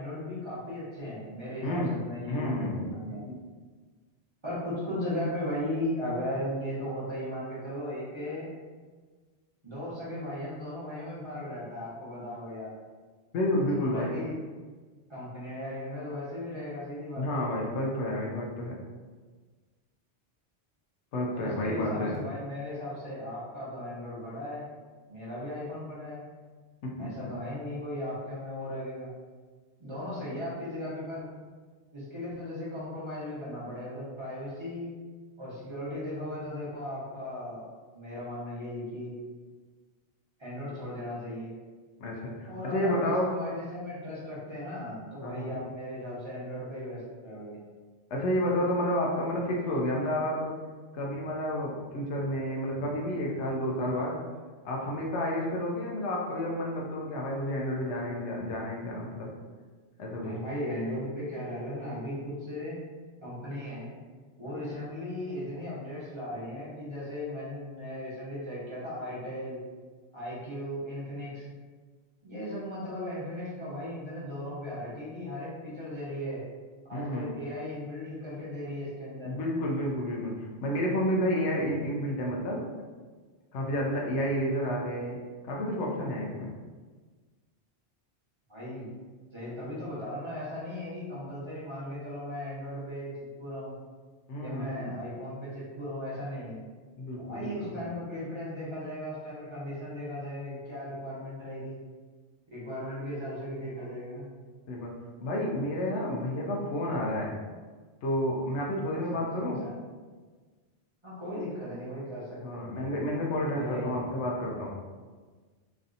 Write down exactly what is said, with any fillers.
Road भी काफी अच्छे हैं मेरे हिसाब से, मैं ये हम्म हम्म देखना चाहूँ। पर कुछ कुछ जगह पे भाई, अगर ये तो होता ही, मान के चलो एक दो सगे भाई हैं, दोनों भाइयों में फर्क रहता है, आपको पता हो यार। बिल्कुल बिल्कुल भाई। बाकी कंपनी यार इनमें तो वैसे भी रहेगा, सीधी बात हाँ है। भाई, फर्क तो है भाई, फर्क तो है। फर्क तो तो है इसके भाई, बात तो हिसाब है। से भाई मेरे हिसाब से आपका तो एंड्रॉइड बड़ा है, मेरा भी आईफोन बड़ा है। ऐसा तो है ही नहीं कोई आपके में वो लगेगा। दोनों सही है आपकी जगह पे, पर इसके लिए तो जैसे कॉम्प्रोमाइज भी करना पड़ेगा। जब प्राइवेसी और सिक्योरिटी देखोगे तो देखो आपका, मेरा मानना यही है कि एंड्रॉइड छोड़ देना चाहिए। अच्छा। और अच्छा, ये अगर बताओ। कस्टमाइजेशन में ट्रस्ट रखते हैं ना, तो हाँ भाई हाँ। आप मेरे हिसाब से एंड्रॉइड पे ही बेस्ट रहोगे। अच्छा, ये बताओ, तो मतलब आपका मतलब फिक्स हो गया, मतलब आप कभी मतलब फ्यूचर में, मतलब कभी भी एक साल दो साल बाद आप हमेशा आईओएस पे रहोगे, या मतलब आप कभी अब मन बदलोगे कि हाँ भाई मुझे एंड्रॉइड में जाना ही नहीं, जा, जाना ही नहीं जाना, मतलब ऐसा कुछ? हाँ भाई, एंड्रॉइड पे क्या रह रहा है ना, अभी कुछ कंपनी है वो रिसेंटली इतनी अपडेट्स ला रही हैं कि जैसे मैंने रिसेंटली चेक किया था, आईटेल, आईक्यू, इन्फिनिक्स, ये सब मतलब इन्फिनिक्स का भाई इतने जोरों पे आ रहा है क्योंकि हर एक फीचर दे रही है हम्म आजकल, हम्म। एआई इनबिल्ट करके दे रही है इसके अंदर। बिल्कुल बिल्कुल बिल्कुल। भाई मेरे फोन में भाई एआई इन इनबिल्ट है, मतलब काफी ज्यादा, मतलब एआई इरेजर आ गए, काफी कुछ ऑप्शन है इसमें। भाई सही, तभी तो बता रहा हूँ ना, ऐसा नहीं है कि कंपलसरी मान के चलो मैं एंड्रॉइड पे चिपकू रहा हूँ हम्म या मैं हम्म हम्म। आईफोन पे चिपकू रहा हूँ, ऐसा नहीं है। तो बिल्कुल भाई उस बिल्कुल। टाइम पे प्रेफरेंस देखा जाएगा, उस टाइम पे कंडीशन देखा जाएगा कि क्या रिक्वायरमेंट आएगी, रिक्वायरमेंट के हिसाब से भी देखा जाएगा ना। सही बात। भाई मेरे ना भैया का फोन आ रहा है, तो मैं आपसे थोड़ी देर में अच्छा बात अच्छा करूं? अच्छा। हाँ कोई दिक्कत नहीं भाई, कर सकते हाँ, हो। मैंने कहा मैंने कहा कॉल अटेंड करता हूँ, बाय। आपसे बात करता हूँ।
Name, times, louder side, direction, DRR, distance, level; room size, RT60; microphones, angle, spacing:
voice 1, 0.0-3.2 4.4-8.5 9.6-12.7 13.6-14.3 15.1-17.4 21.2-24.6 25.1-26.2 27.0-29.1 29.8-31.3 31.9-34.9 35.4-37.7 37.9-39.2 40.4-41.5 42.4-47.6 60.2-62.8 63.2-63.9 64.4-69.6 70.1-71.4 72.2-76.4 76.8-79.4 88.5-88.9 89.3-93.1 93.4-93.7 94.4-96.6 97.2-101.7 102.5-104.3 109.1-109.7 111.0-112.7 113.5-114.0, left 1 dB, 25° right, -10 dB, 1.1 m, -37 dB
voice 2, 2.3-2.9 3.3-3.4 13.3-14.1 17.2-18.8 21.1-22.2 26.8-27.1 42.0-43.3 45.2-45.6 48.1-50.5 50.9-54.2 54.6-59.3 60.0-60.3 76.9-77.3 79.2-82.7 83.5-85.2 85.4-86.5 94.3-94.9 97.0-97.8 104.7-107.3 108.0-109.6 112.4-114.7, left 1 dB, 80° left, -2 dB, 0.9 m, -30 dB
3.1 x 2.6 x 2.5 m, 1.4 s
omnidirectional pair, 1.2 m